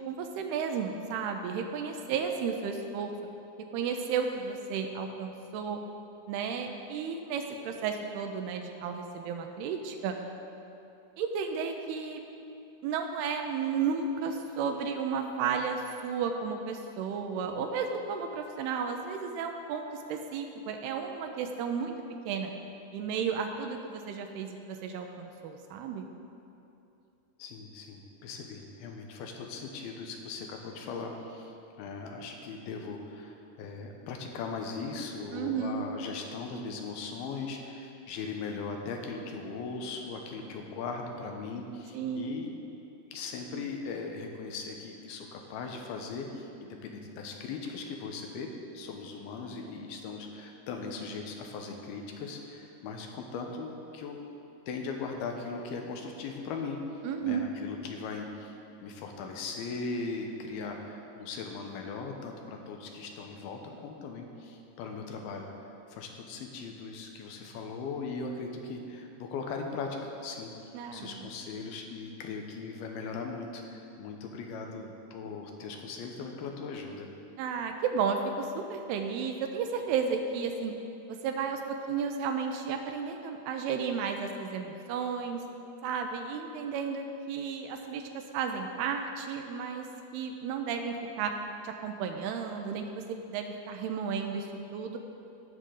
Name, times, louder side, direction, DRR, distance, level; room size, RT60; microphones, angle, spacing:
voice 1, 0.1-3.1 3.7-5.8 6.3-10.2 11.2-12.2 12.8-21.9 22.3-22.5 22.9-26.1 35.3-35.9 41.9-42.3 57.0-57.5 70.7-71.3 77.4-80.7 81.2-81.6 81.9-85.4 85.8-89.9 90.1-91.3 91.6-95.0, right 6 dB, 85° right, 4 dB, 2.6 m, -33 dB
voice 2, 27.4-42.5 43.1-48.5 48.7-54.2 54.7-56.8 57.2-58.6 58.8-77.1, left 4 dB, 80° left, 2 dB, 2.6 m, -39 dB
17.5 x 6.6 x 3.8 m, 2.8 s
omnidirectional pair, 4.5 m